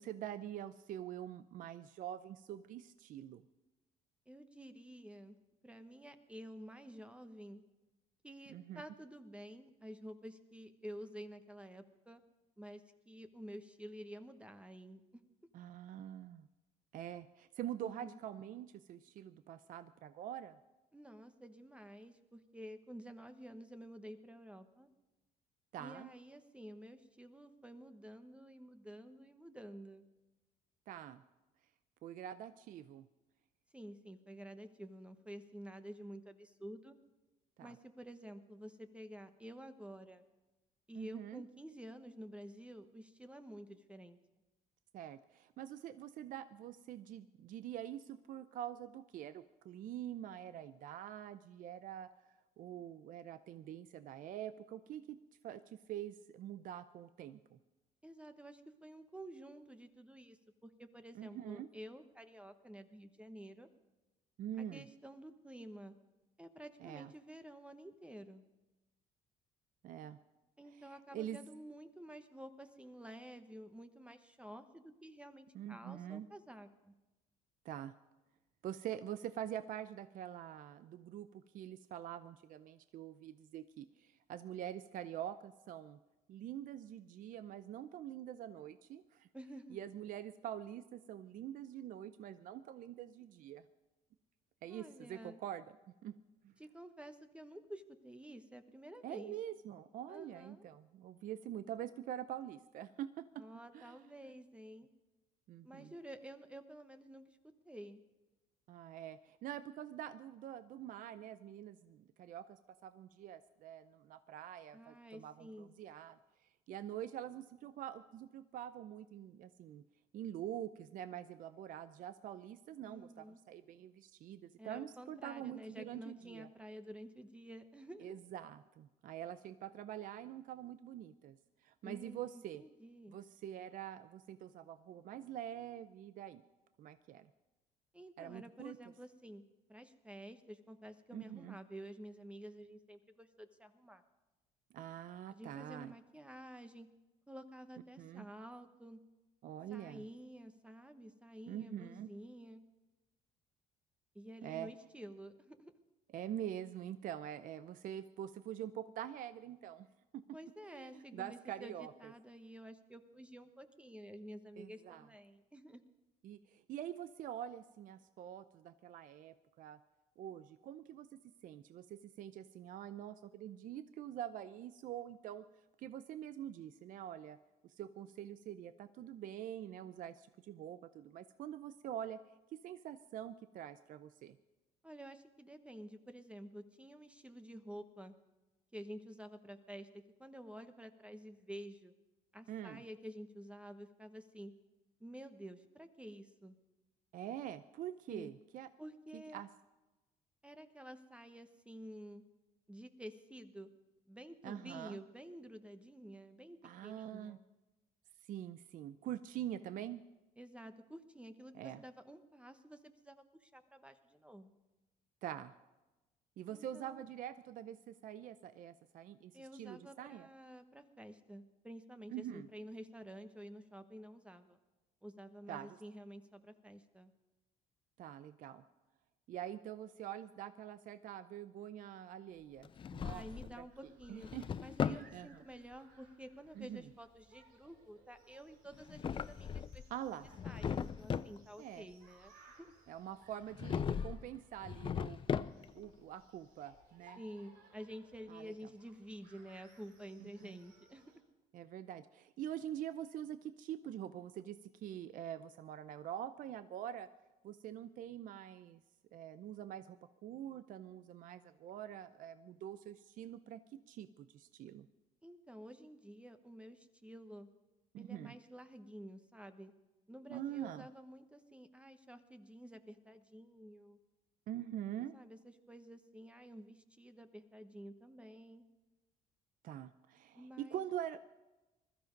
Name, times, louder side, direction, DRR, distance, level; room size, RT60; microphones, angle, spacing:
voice 1, 0.0-3.4 8.5-8.8 15.5-16.5 16.9-20.6 25.7-26.1 30.9-31.2 32.0-33.0 37.6-37.7 40.9-41.4 44.9-52.1 52.6-55.2 55.4-57.6 61.1-61.7 64.4-64.8 66.8-67.1 69.8-70.2 71.1-71.4 75.5-76.3 77.6-77.9 78.6-86.0 86.3-89.3 89.7-93.6 94.6-95.8 96.0-96.2 96.4-96.5 99.0-103.4 103.7-104.1 105.5-105.9 108.7-116.2 116.7-119.8 120.1-126.5 128.0-131.4 131.6-132.6 133.1-136.4 136.8-137.3 138.2-138.8 141.1-141.6 144.7-145.9 148.0-148.3 149.4-150.0 151.5-152.1 154.4-154.7 156.1-159.9 160.1-160.2 160.7-162.1 164.6-165.1 166.2-169.8 170.2-171.1 171.4-175.4 175.8-177.4 177.8-182.2 182.6-184.4 192.5-192.8 197.1-198.7 199.1-199.5 204.4-205.0 206.6-207.4 208.3-210.0 211.5-211.8 215.2-215.5 216.4-220.3 222.1-222.5 225.5-225.8 228.0-228.6 229.3-233.2 233.6-233.7 234.1-234.4 234.9-235.4 236.6-236.8 239.9-240.3 241.6-241.9 242.9-245.5 245.7-247.2 248.3-248.5 250.2-250.6 251.5-257.1 257.4-258.8 259.1-260.0 260.2-264.9 267.9-268.3 270.3-270.9 274.5-275.2 279.6-281.2, right 11 dB, 60° right, 13 dB, 0.6 m, -45 dB
voice 2, 4.3-5.4 5.6-7.6 8.2-12.2 12.6-15.2 17.8-18.2 20.9-24.9 25.8-30.1 33.7-37.0 37.6-40.2 40.9-44.2 58.0-63.7 64.6-65.9 66.4-68.4 70.6-76.9 89.3-89.8 94.7-95.4 96.6-99.3 100.1-100.6 103.4-104.9 105.6-107.4 107.6-108.0 114.7-115.7 122.8-123.4 124.6-128.2 131.8-133.2 137.9-139.4 139.7-144.0 145.3-146.9 147.3-149.0 149.7-152.6 154.1-155.7 160.3-165.8 184.8-188.1 188.7-191.9 192.3-194.5 195.0-196.6 198.1-198.3 198.8-199.4 200.4-202.2 202.7-203.7 204.1-207.5 210.4-214.5 216.5-217.0 219.3-224.6 225.0-227.1 233.0-234.3 234.6-239.8 240.4-242.7 247.2-251.1 265.2-267.5 268.0-269.7 270.1-274.0 275.1-278.6 280.3-280.8, equal, 5° right, 8 dB, 1.1 m, -51 dB
Drawer open or close, 232.6-233.6 234.0-235.1 238.7-239.9 240.2-241.4 243.5-244.2 244.6-245.8, left 7 dB, 35° left, 0.5 m, -38 dB
sound 1, 233.7-251.2, right 4 dB, 80° right, 3.4 m, -66 dB
21.0 x 13.0 x 5.3 m, 1.1 s
cardioid pair, 100°, 15 cm